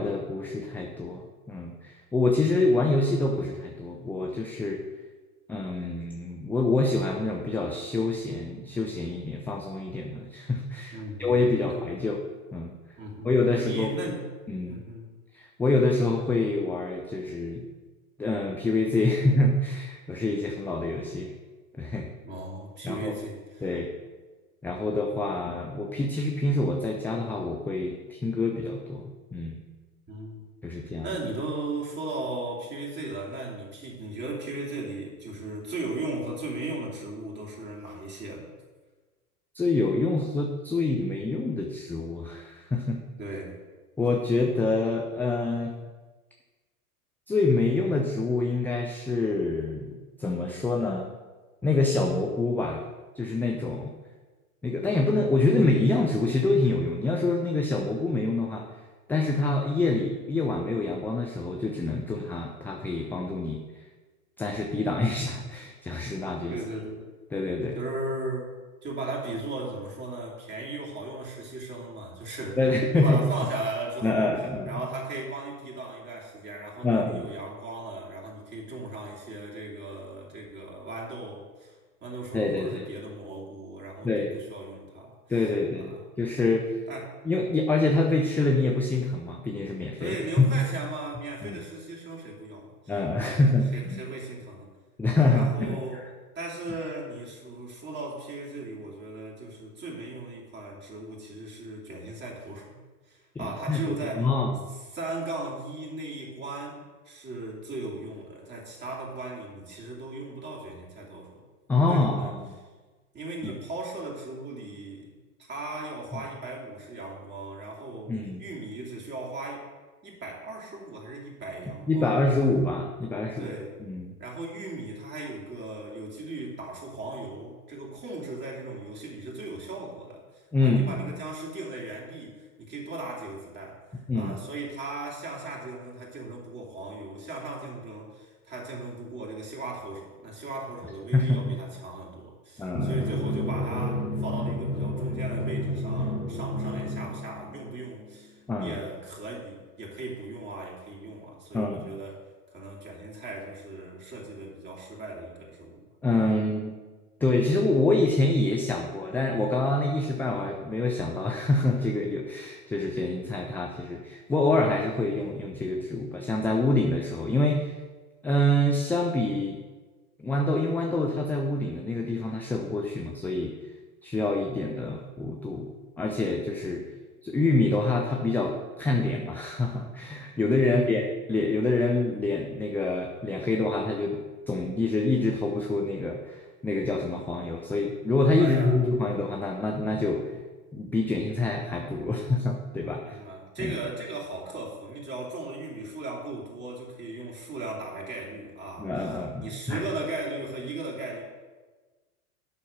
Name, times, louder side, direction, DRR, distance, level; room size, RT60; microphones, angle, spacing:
voice 1, 0.0-4.8 5.5-12.2 12.5-12.8 13.2-14.1 14.5-14.8 15.3-17.7 18.2-21.3 21.8-22.1 22.8-23.2 23.6-23.9 24.6-29.6 30.6-31.2 39.5-43.0 44.0-45.7 47.3-51.0 51.6-52.9 53.2-53.9 54.6-58.7 59.1-63.6 64.4-66.6 67.3-67.8 72.6-73.3 74.0-74.8 76.8-77.3 82.3-82.9 84.0-84.4 85.3-86.8 87.2-90.5 91.4-91.6 92.9-94.0 95.0-96.0 103.4-104.6 111.7-112.6 113.4-113.5 116.1-116.2 118.1-118.4 121.9-123.5 123.9-124.1 130.5-131.2 134.1-134.4 141.1-141.5 142.6-143.0 148.5-148.8 151.5-152.0 156.0-156.7 157.2-167.8 168.2-169.6 170.2-173.5 174.0-176.8 177.2-184.2 184.5-190.4 190.7-193.2 193.6-193.8 198.8-199.8, left 2 dB, 5° left, 1 dB, 0.4 m, -26 dB
voice 2, 10.9-11.8 13.0-14.3 14.7-15.1 22.2-23.6 30.1-30.4 30.7-38.5 43.2-43.6 66.5-67.1 67.7-68.5 68.8-72.6 72.9-74.4 74.7-85.1 85.9-86.0 86.9-87.1 90.0-92.9 93.2-93.4 93.7-94.7 95.3-96.0 96.3-102.8 103.1-104.3 104.9-111.4 111.9-112.3 113.1-115.2 115.5-119.7 120.0-122.2 123.4-123.7 124.2-152.2 152.5-155.9 180.6-181.1 188.4-188.8 193.0-201.2, right 2 dB, 25° right, -2 dB, 2.9 m, -37 dB
Drum, 142.7-147.8, left 1 dB, 85° left, 2.9 m, -30 dB
11.5 x 4.2 x 7.5 m, 1.3 s
hypercardioid pair, 100°, 46 cm